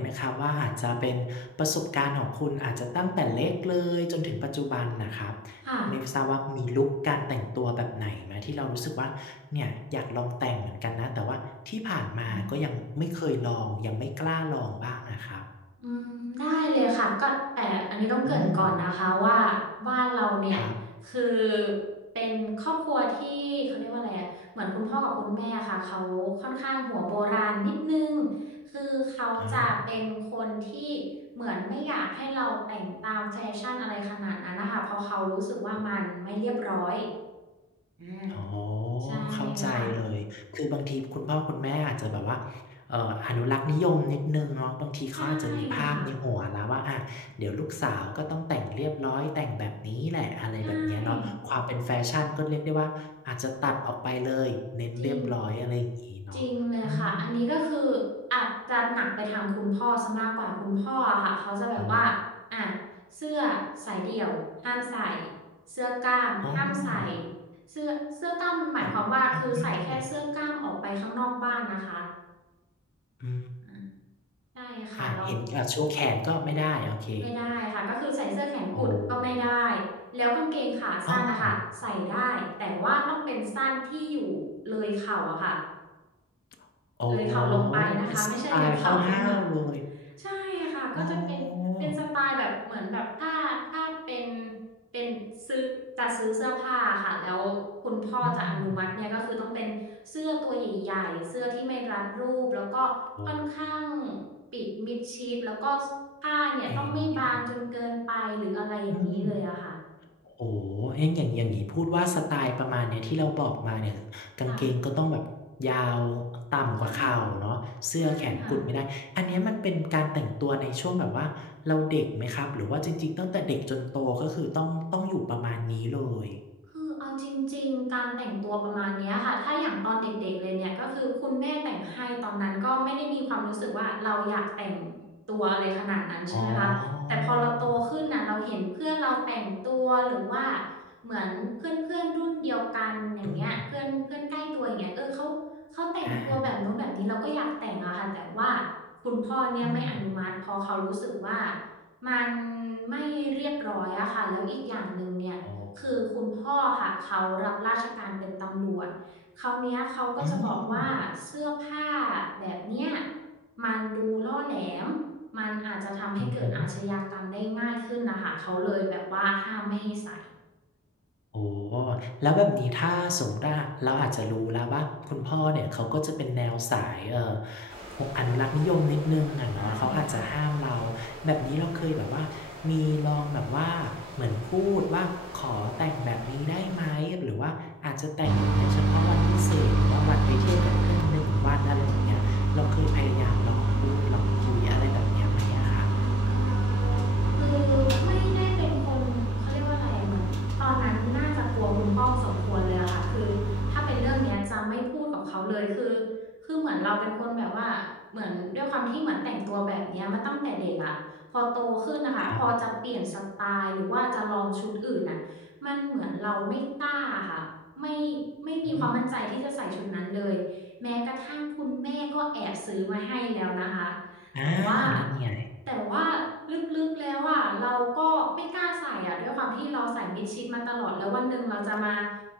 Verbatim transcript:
นะครับว่าอาจจะเป็นประสบการณ์ของคุณอาจจะตั้งแต่เล็กเลยจนถึงปัจจุบันน่ะครับค่ะไม่ทราบว่ามีลุกการแต่งตัวแบบไหนไหมที่เรารู้สึกว่าเนี่ยอยากลองแต่งเหมือนกันนะแต่ว่าที่ผ่านมาก็ยังไม่เคยลองยังไม่กล้าลองบ้างอะครับอืมได้เลยค่ะก็แต่อันนี้ต้องเกอืริ่นก่อนมนะคะว่าบ้านเราเนี่ยครับคือเป็นครอบครัวที่เขาเรียกว่าอะไรอะเหมือนคุณพ่อกับคุณแม่อะค่ะเขาค่อนข้างหัวโบราณนิดหนึ่งคือเขาอาจะเป็นคนที่เหมือนไม่อยากให้เราแต่งตามแฟชั่นอะไรขนาดนั้นน่ะค่ะเพราะเขารู้สึกว่ามันไม่เรียบร้อยอืมอ๋อใช่เข้าใจค่ะเลยคือบางทีคุณพ่อคุณแม่อาจจะแบบว่าเอ่ออนุรักษ์นิยมนิดหนึ่งเนาะบางทีเขาใช่อาจจะมีภาพค่ะในหัวแล้วว่าอาเดี๋ยวลูกสาวก็ต้องแต่งเรียบร้อยแต่งแบบนี้แหละอะไรใชแบบเนี้ยเนาะ่ความเป็นแฟชั่นก็เรียกได้ว่าอาจจะตัดออกไปเลยเน้นจริง เรียบร้อยอะไรอย่างงี้เนาะจริงเลยอืค่ะ อันนี้ก็มคืออาจจะหนักไปทางคุณพ่อเสียมากกว่าคุณพ่ออะค่ะเขาจะแบบว่าอืมอะเสื้อสายเดี่ยวห้ามใส่เสื้อกล้ามอ๋ห้ามใส่อเสื้อเสื้อกล้ามหอ๋อมายความว่าคือใส่แค่เสื้อกล้ามออกไปข้างนอกบ้านนะคะอืม อาใช่ค่ะแล้ว ค่ะเห็นอ่าโชว์แขนก็ไม่ได้โอเคไม่ได้ค่ะก็คือใส่เสื้อแขนโอ้กุดก็ไม่ได้แล้วกางเกงขาอ้อสั้นน่ะค่ะใส่ได้แต่ว่าต้องเป็นสั้นที่อยู่เลยเข่าอะค่ะอ๋อเลยเข่าลงไปนะคะเป็นสไม่ใช่เลยเข่าไตล์ขึ้นมาห้าวๆเลยใช่ค่ะอ๋ก็จะเป็นอเป็นสไตล์แบบเหมือนแบบถ้าถ้าเป็นเป็นซื้อจะซื้อเสื้อผ้าอะค่ะแล้วคุณพ่ออืจะอนุมัติมเนี่ยก็คือต้องเป็นเสื้อตัวใหญ่ๆเสื้อที่ไม่รัดรูปแล้วก็อ๋ค่อนข้างปิดมิดชิดแล้วก็สผ้าเนี่ยต้องไม่บางจนเกินไปหรืออะไรออืย่างงี้ม เลยอะค่ะโอ้โฮเอ๊ะอย่างอย่างงี้พูดว่าสไตล์ประมาณเนี้ยที่เราบอกมาเนี่ยกางค่ะเกงก็ต้องแบบยาวต่ำกว่าใช่เข่าเนาะเสื้อใช่แขนค่ะ กุดไม่ได้อันเนี้ยมันเป็นการแต่งตัวในช่วงแบบว่าเราเด็กไหมครับหรือว่าจริงๆตั้งแต่เด็กจนโตก็คือต้องต้องอยู่ประมาณนี้เลยคือเอาจริงๆการแต่งตัวประมาณเนี้ยค่ะถ้าอย่างตอนเด็กๆเลยเนี่ยก็คือคุณแม่แต่งให้ตอนนั้นก็ไม่ได้มีความรู้สึกว่าเราอยากแต่งตัวอะไรขนาดนั้นอ๋อใช่ไหมคะแต่พอเราโตขึ้นน่ะเราเห็นเพื่อนเราแต่งตัวหรือว่าเหมือนเพื่อนๆรุ่นเดียวกันออืย่างเงี้ยมเพื่อนเพื่อนใกล้ตัวอย่างเงี้ยเออเขาเขาแต่งอาตัวแบบนู้นแบบนี้เราก็อยากแต่งอะค่ะแต่ว่าคุณพ่อเนี่อืยไม่อนุมมัติเพราะเขารู้สึกว่ามันไม่เรียบร้อยอะค่ะแล้วอีกอย่างหนึ่งเนี่ย อ๋อคือคุณพ่อค่ะเขารับราชการเป็นตำรวจคราวเนี้ยเขาก็อืจะบอกว่ามเสื้อผ้าแบบเนี้ยมันดูล่อแหลมมันอาจจะทำให้เกิอือฮึ ดอาชญากรรมได้ง่ายขึ้นน่ะค่ะเขาเลยแบบว่าห้ามไม่ให้ใส่โอ้แล้วแบบนี้ถ้าสมมุติว่าเราอาจจะรู้แล้วว่าคุณพ่อเนี่ยเขาก็จะเป็นแนวสายเอ่อพวกอนุรักษ์นิยมนิดหนึ่งอะใช่เนาะเขาอาจจะค่ะห้ามเราแบบนี้เราเคยแบบว่ามีลองแบบว่าเหมือนพูดว่าขอแต่งแบบนี้ได้ไหมหรือว่าอาจจะแต่งในเฉพาะวันพิเศษหรือว่าวันไปเที่ยวกับเพื่อนหนึ่งวันอะไรอย่างเงี้ยเราเคยพยายามลองพูดลองคุยอะไรแบบเนี้ยไหมอะครับอ่าคือไม่ได้เป็นคนเขาเรียกว่าอะไรเหมือนตอนนั้นน่าจะกลัวคุณพ่อพอสมควรเลยอะค่ะคือถ้าเป็นเรื่องเนี้ยจะไม่พูดกับเขาเลยคือคือเหมือนเราเป็นคนแบบว่าเหมือนด้วยความที่เหมือนแต่งตัวแบบเนี้ยมาตั้งแต่เด็กอะพอโตขึ้นน่ะค่ะพอครับจะเปลี่ยนสไตล์หรือว่าจะลองชุดอื่นน่ะมันเหมือนเราไม่กล้าอะค่ะไม่ไม่มีความมั่นใจอืมที่จะใส่ชุดนั้นเลยแม้กระทั่งคุณแม่ก็แอบซื้อมาให้แล้วนะคะ อาแต่ว่านั่นไงแต่ว่าลึกๆแล้วอะเราก็ไม่กล้าใส่อะด้วยความที่เราใส่มิดชิดมาตลอดแล้ววันหนึ่งเราจะมา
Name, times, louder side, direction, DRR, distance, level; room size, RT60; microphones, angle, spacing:
voice 1, 0.0-5.6 5.9-15.4 18.3-18.6 20.5-20.7 29.4-29.7 38.3-56.4 56.8-57.3 61.8-62.0 66.4-67.0 68.8-68.9 69.3-70.0 73.2-73.5 74.9-77.3 78.7-79.4 81.1-81.5 87.0-89.8 90.5-91.9 98.2-98.8 103.2-103.5 106.7-107.3 108.9-109.3 110.3-115.2 115.6-116.2 116.5-126.4 136.3-137.7 143.2-143.6 146.0-146.4 149.6-150.0 155.4-155.7 160.2-160.9 166.2-166.7 171.3-183.9 184.2-195.9 212.2-212.4 218.7-218.9 224.3-225.5, left 3 dB, 50° left, 6 dB, 0.4 m, -29 dB
voice 2, 15.8-20.6 21.0-21.8 22.1-28.3 28.7-31.0 31.3-37.1 38.0-38.4 39.1-39.9 45.2-46.1 50.6-51.3 55.0-55.3 56.3-58.0 58.3-62.2 62.5-62.7 63.2-65.3 65.8-67.2 67.7-68.0 68.2-72.1 73.7-73.9 74.5-75.3 77.2-79.8 80.1-81.6 81.8-85.6 87.1-89.5 90.2-91.4 91.8-94.5 94.9-95.2 95.5-97.6 97.8-99.8 100.1-103.0 103.3-104.2 104.5-105.9 106.2-109.7 114.5-114.6 116.8-117.2 118.0-118.6 126.7-135.0 135.3-136.7 137.1-140.6 141.0-145.3 145.7-148.6 149.0-151.5 152.0-155.4 155.8-158.9 159.4-163.0 163.6-165.0 165.3-170.3 179.6-180.2 196.3-197.0 197.4-206.0 206.5-207.9 208.1-210.9 211.3-215.2 215.6-217.4 217.8-220.4 220.8-223.9 224.4-225.0 225.7-232.2, equal, 70° right, -1 dB, 1.1 m, -29 dB
sound 1, 177.7-186.9, equal, 25° right, 0.9 m, -42 dB
sound 2, 188.2-204.3, right 2 dB, 55° right, 0.5 m, -25 dB
3.2 x 3.2 x 4.7 m, 1.1 s
head